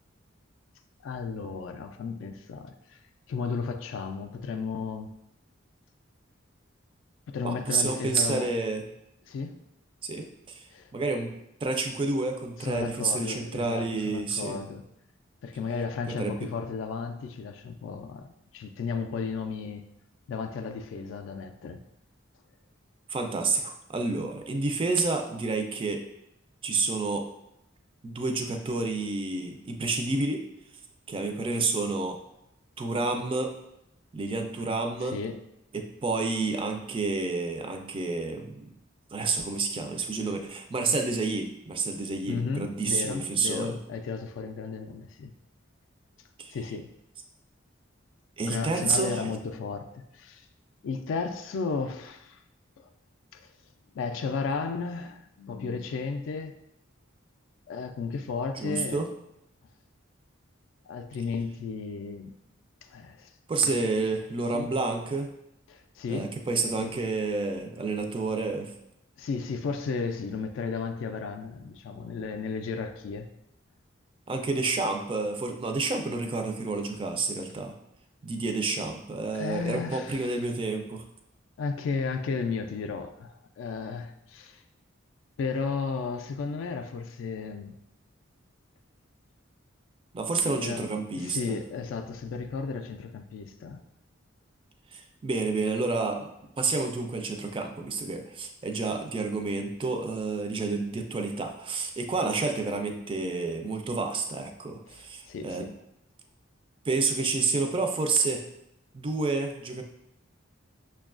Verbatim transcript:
Allora, fammi pensare. Che modo lo facciamo? Potremmo, potremmo Ma mettere la possiamo difesa... pensare, Sì? sì, magari un tre cinque due con Sono tre difensori d'accordo, esatto, sono centrali, sì, d'accordo. Perché magari la Francia è un po' più potrebbe... forte davanti, ci lascia un po'... ci teniamo un po' di nomi davanti alla difesa da mettere. Fantastico. Allora, in difesa direi che ci sono due giocatori imprescindibili, che a mio parere sono Thuram, Lilian Thuram Sì, e poi anche, anche adesso come si chiama? Mi sfugge il nome. Marcel Desailly, Marcel Desailly, un mhm, grandissimo vero, vero, difensore. hai tirato fuori un grande nome, sì. Sì, sì, E il quella terzo? nazionale era molto forte. Il terzo, beh, c'è Varane, un po' più recente, eh, comunque forte, Giusto? altrimenti... eh, Forse Laurent sì, Blanc, eh, che sì, poi è stato anche allenatore. sì, sì, forse sì, lo metterei davanti a Varane, diciamo, nelle, nelle gerarchie. Anche Deschamps, for- no, Deschamps non ricordo che ruolo giocasse in realtà. Didier Deschamps, eh, era un po' prima del mio tempo. Anche, anche del mio ti dirò. Eh, però secondo me era forse... No, forse era un era- centrocampista. sì, esatto, se ben ricordo era centrocampista. Bene, bene, allora passiamo dunque al centrocampo, visto che è già di argomento, eh, diciamo di, di attualità. E qua la scelta è veramente molto vasta, ecco. Sì, sì. Eh, penso che ci siano però forse due giocatori.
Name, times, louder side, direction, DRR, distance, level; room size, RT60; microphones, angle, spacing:
voice 1, 1.0-3.0 3.3-5.1 7.3-8.5 9.3-9.6 10.7-10.9 12.6-14.8 15.4-19.8 20.3-21.8 35.0-35.4 42.3-45.3 46.5-46.9 48.5-50.5 50.8-52.4 52.8-52.9 53.3-53.5 53.9-56.6 57.7-59.1 60.9-62.4 62.8-63.3 63.6-63.9 64.5-64.7 65.7-66.4 66.8-66.9 69.2-73.3 79.3-80.3 81.6-84.6 85.4-87.8 90.5-93.8 104.9-105.7, left 5 dB, 70° left, 7 dB, 0.3 m, -34 dB
voice 2, 7.4-8.8 10.0-10.6 10.9-11.3 11.6-14.6 16.1-16.5 23.1-26.0 26.6-27.3 28.0-30.4 31.1-32.2 32.8-33.6 34.1-35.2 35.7-38.7 39.1-43.8 46.4-46.6 48.4-49.3 58.6-59.1 63.5-65.3 66.1-68.7 74.3-77.7 78.2-81.0 90.1-91.5 94.9-96.3 96.6-105.7 106.9-108.5 108.9-109.8, right 3 dB, 25° right, 4 dB, 0.3 m, -29 dB
5.9 x 2.3 x 2.4 m, 0.82 s
head